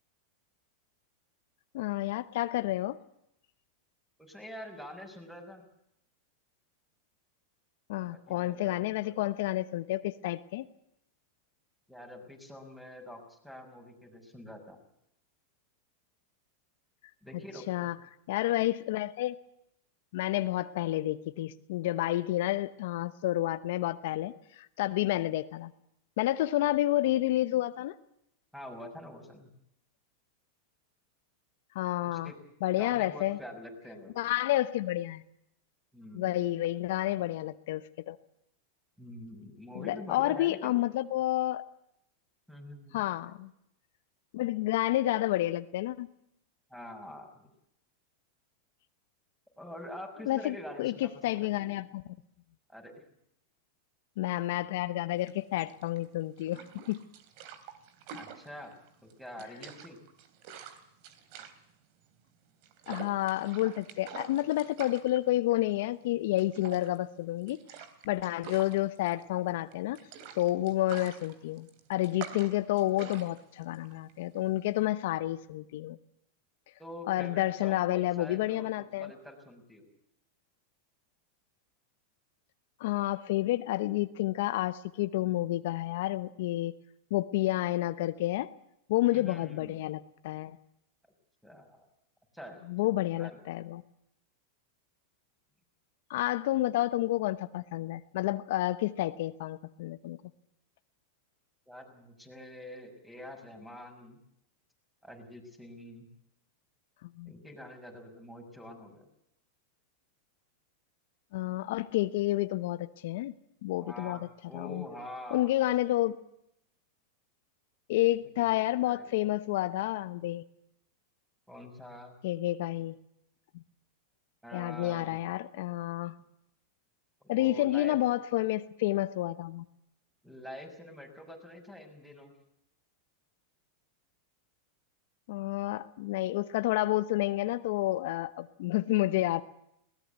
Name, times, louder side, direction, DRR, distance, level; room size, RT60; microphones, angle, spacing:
voice 1, 1.7-3.0 7.9-10.7 17.7-18.0 18.3-19.3 20.1-25.7 26.2-27.9 31.7-32.3 32.6-33.4 34.2-35.2 36.1-38.2 39.7-41.6 42.9-43.5 44.3-46.1 50.3-52.0 54.2-57.0 62.9-67.6 68.0-70.0 70.4-76.0 77.1-79.1 82.8-86.7 87.1-88.5 88.9-90.6 92.7-93.8 96.1-100.2 107.0-107.3 111.3-113.3 113.6-114.3 114.5-114.8 115.3-116.1 117.9-120.4 122.2-123.0 123.5-123.6 124.5-126.1 127.3-129.6 135.3-139.4, left 15 dB, 70° left, 12 dB, 1.0 m, -30 dB
voice 2, 4.2-5.6 8.0-9.2 11.9-14.8 17.2-17.9 28.5-29.5 32.0-32.4 32.8-34.1 35.9-36.3 39.0-40.8 42.5-43.3 46.7-47.5 49.6-51.7 52.7-52.9 58.1-58.7 59.0-60.0 76.8-79.9 89.1-89.8 91.4-91.9 92.3-92.6 93.1-93.4 101.7-104.2 105.0-106.1 107.2-109.1 113.8-114.2 114.5-115.5 118.4-119.1 121.5-122.2 124.4-125.2 127.2-128.0 130.2-132.3, left 1 dB, ahead, 4 dB, 6.2 m, -46 dB
sound 1, 55.2-74.9, right 8 dB, 55° right, 3.2 m, -48 dB
21.5 x 18.5 x 8.3 m, 0.78 s
supercardioid pair, 125°, 0 cm